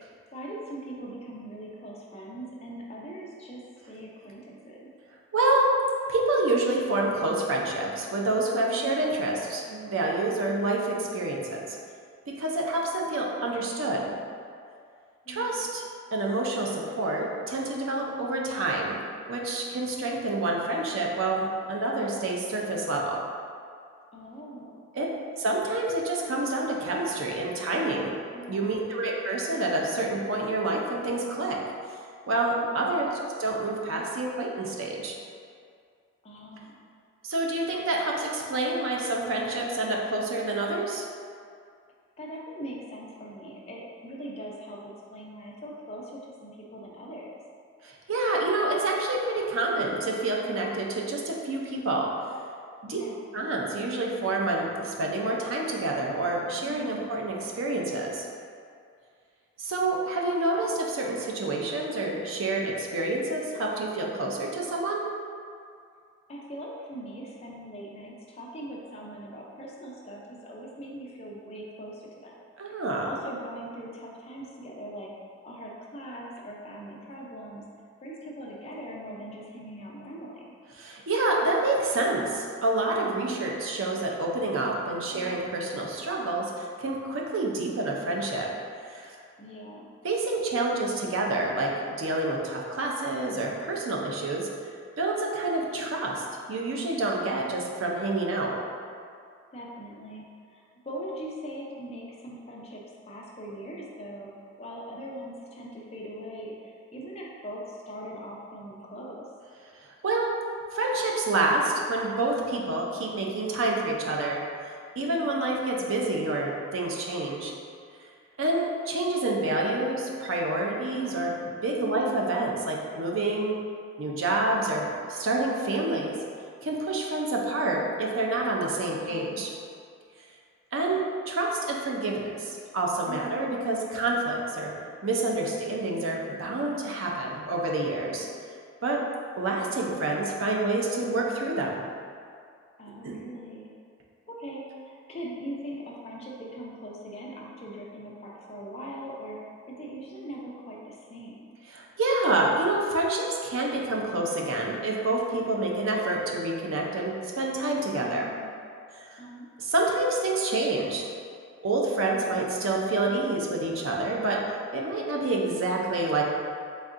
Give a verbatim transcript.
Why did some people become really close friends and others just stay acquaintances? Well, people usually form close friendships with those who have shared interests, values, or life experiences because it helps them feel understood. Trust and emotional support tend to develop over time, which can strengthen one friendship while another stays surface level. Oh, It sometimes it just comes down to chemistry and timing. You meet the right person at a certain point in your life and things click. Well, others just don't move past the acquaintance stage. oh. So, do you think that helps explain why some friendships end up closer than others? That definitely makes sense for me. It really does help explain why I feel closer to some people than others. Yeah, you know, it's actually pretty common to feel connected to just a few people. Deep Yeah. bonds usually form when spending more time together or sharing important experiences. So, have you noticed if certain situations or shared experiences helped you feel closer to someone? I feel like for me, spending late nights talking with someone about personal stuff has always made me feel way closer to them. Ah, Also, going through tough times together, like a hard class or family problems, brings people together more than just hanging out normally. yeah, that makes sense. A lot of research shows that opening up and sharing personal struggles can quickly deepen a friendship. Yeah. Facing challenges together, like dealing with tough classes or personal issues, builds a kind of trust you usually don't get just from hanging out. Definitely. What would you say can make some friendships last for years, though, while other ones tend to fade away, even if both started off feeling close? Well, friendships last when both people keep making time for each other, even when life gets busy or things change. And changes in values, priorities, or big life events like moving, new jobs, or starting families can push friends apart if they're not on the same page. And trust and forgiveness also matter because conflicts or misunderstandings are bound to happen over the years. But lasting friends find ways to work through them. Oh, really? Okay. Could you think a friendship become close again after drifting apart for a while, or is it usually never quite the same? Yeah, you know, friendships can become close again if both people make an effort to reconnect and spend time together. Oh, Sometimes things change. Old friends might still feel at ease with each other, but it might not be exactly like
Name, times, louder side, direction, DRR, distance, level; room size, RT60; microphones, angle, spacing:
voice 1, 0.3-3.6 3.9-4.9 8.7-9.0 15.3-15.6 24.1-24.9 28.3-28.8 32.6-32.9 36.2-36.8 42.2-47.4 52.9-53.2 56.6-57.1 66.3-72.3 72.7-75.1 75.4-77.6 78.0-80.5 83.3-83.5 85.1-85.4 89.4-89.9 99.5-109.2 115.0-115.4 120.9-121.2 121.8-122.0 128.9-129.4 133.1-133.4 136.4-137.0 142.8-143.7 144.3-151.4 157.9-158.5 159.2-159.5, right 1 dB, 30° left, -3 dB, 0.5 m, -41 dB
voice 2, 5.3-5.7 6.1-11.8 12.4-14.2 15.3-15.8 16.1-19.0 19.3-23.2 25.0-25.1 25.4-28.1 28.5-31.6 32.3-33.1 33.4-35.1 37.2-41.1 47.8-52.1 52.8-53.0 53.3-58.3 59.6-65.0 72.6-73.1 80.8-88.5 88.9-89.1 90.0-94.5 95.0-98.6 110.0-110.4 110.7-114.4 115.0-117.5 118.4-123.6 124.0-126.2 126.6-129.5 130.7-134.7 135.0-138.3 138.8-139.0 139.3-141.8 143.0-143.2 151.7-158.3 159.0-159.2 159.6-161.0 161.6-164.4 164.7-166.2, right 2 dB, 85° right, -1 dB, 0.5 m, -28 dB
4.0 x 3.5 x 2.5 m, 2.2 s
head